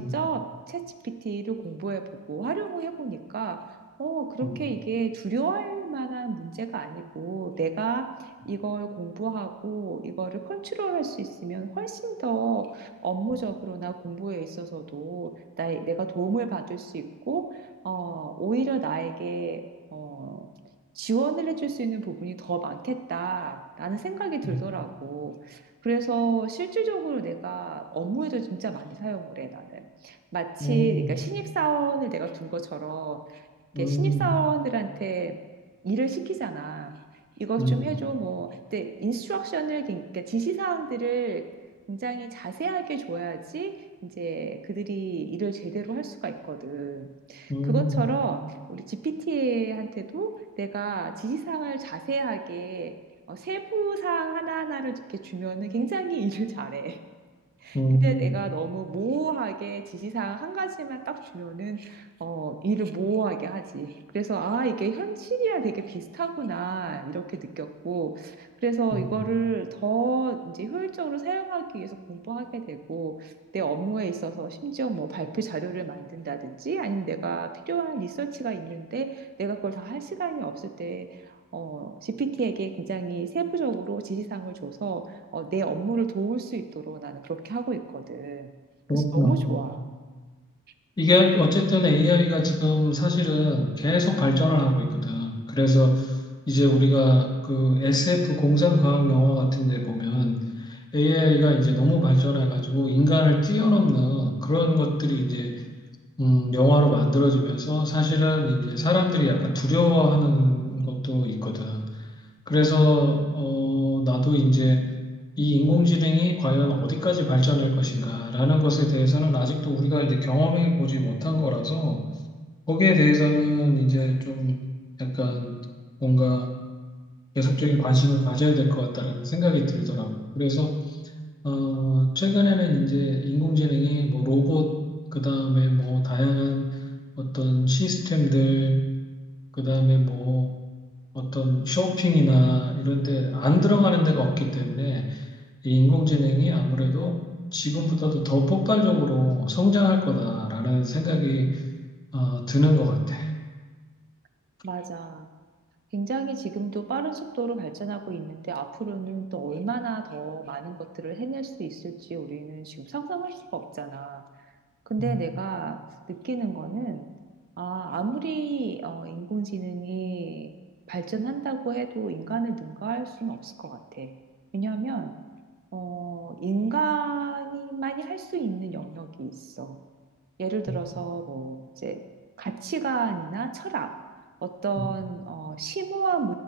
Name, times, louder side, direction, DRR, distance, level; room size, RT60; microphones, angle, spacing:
voice 1, 0.0-3.6 4.0-19.6 19.9-20.5 21.0-33.4 33.8-35.4 35.8-37.0 37.4-41.5 41.9-53.0 53.3-57.0 57.6-88.5 88.9-89.8 154.6-155.3 155.9-164.3 164.9-165.8 166.1-167.1 167.6-170.6 170.9-174.1 174.5-175.1 175.7-179.8 180.4-182.0 182.4-183.9 184.4-186.3, right 5 dB, 45° right, 9 dB, 0.4 m, -30 dB
voice 2, 30.6-31.1 33.7-34.3 37.6-37.8 47.5-48.0 57.7-58.3 88.9-89.6 91.0-96.1 96.5-100.5 100.9-105.6 106.2-111.9 112.5-114.9 115.4-122.1 122.7-124.6 125.0-125.6 126.0-126.5 127.4-130.8 131.4-134.8 135.1-136.8 137.2-138.8 139.6-140.5 141.1-145.2 145.6-147.2 147.5-151.6 152.1-153.3 165.0-165.1, left 1 dB, 20° left, 5 dB, 0.7 m, -22 dB
9.0 x 4.6 x 7.1 m, 1.4 s
head